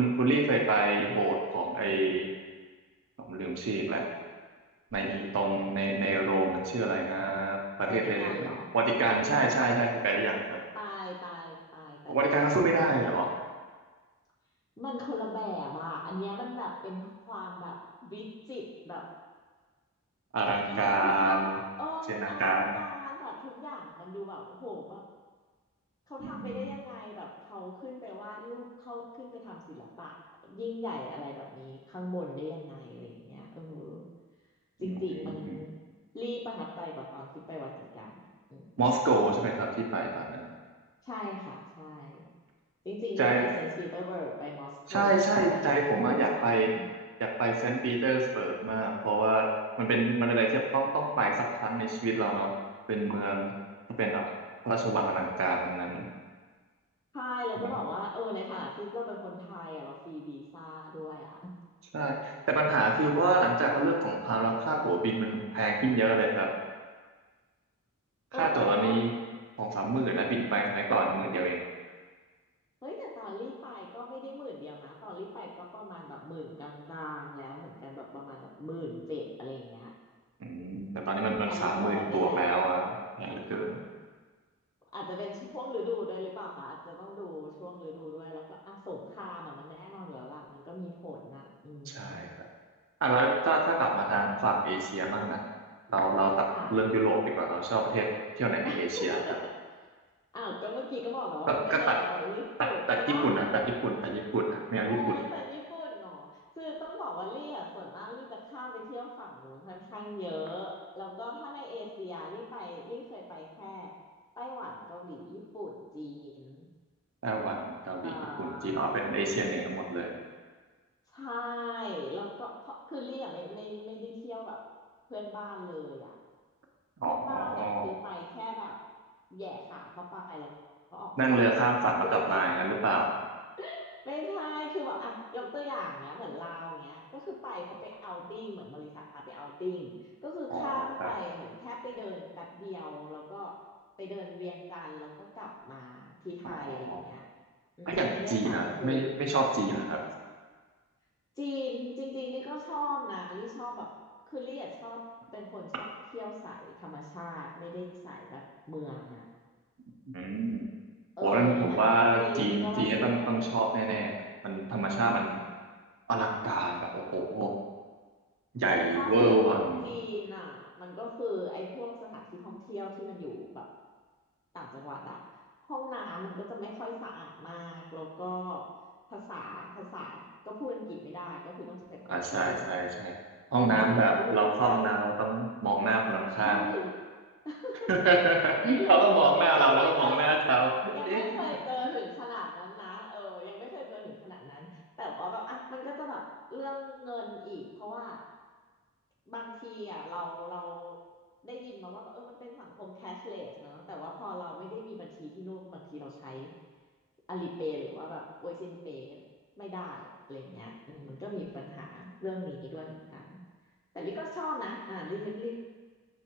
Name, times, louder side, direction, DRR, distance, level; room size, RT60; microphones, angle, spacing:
voice 1, 0.0-2.3 3.3-4.0 4.9-10.6 12.1-13.3 20.3-21.6 22.2-22.7 26.2-26.7 34.8-34.9 35.3-35.5 38.8-39.7 39.9-40.5 43.2-43.5 44.9-46.7 47.4-49.5 49.8-52.5 52.9-53.5 54.0-54.2 54.6-56.0 57.6-57.7 61.9-66.5 68.4-69.1 69.6-71.6 80.4-82.9 83.2-83.8 91.9-92.3 93.0-95.4 95.9-96.3 96.7-98.1 98.4-99.2 101.5-101.8 103.2-103.4 103.8-105.0 117.2-120.1 127.0-127.9 131.2-133.1 140.5-141.1 146.8-147.0 147.9-150.0 160.1-160.6 161.2-164.1 164.4-165.4 166.1-167.5 168.5-169.9 182.1-183.1 183.5-186.7 187.9-191.4, right 2 dB, 65° right, 2 dB, 0.5 m, -27 dB
voice 2, 7.8-8.7 10.7-13.0 14.8-19.1 20.6-25.0 26.1-30.2 30.4-34.0 34.8-35.7 36.1-38.2 38.5-38.8 41.0-42.3 42.8-46.8 57.1-61.4 68.3-69.0 72.8-79.9 81.4-82.5 84.9-92.3 96.5-96.7 98.6-99.4 100.3-103.3 104.9-106.3 106.6-113.9 114.4-116.7 118.0-119.2 121.1-124.6 125.1-126.1 127.1-128.8 129.3-130.5 130.9-131.7 132.0-132.4 133.6-139.9 140.2-143.5 144.0-147.2 147.8-149.3 151.4-153.9 154.3-155.0 155.3-158.4 158.7-159.2 161.2-163.5 168.7-173.7 174.5-175.2 175.7-178.7 179.1-182.7 183.5-185.0 186.4-186.9 187.4-187.9 188.4-190.3 190.9-198.2 199.3-201.0 201.4-206.5 207.3-209.2 209.6-213.4 213.9-215.5, left 1 dB, 15° left, -3 dB, 0.4 m, -39 dB
6.3 x 2.3 x 2.8 m, 1.4 s
head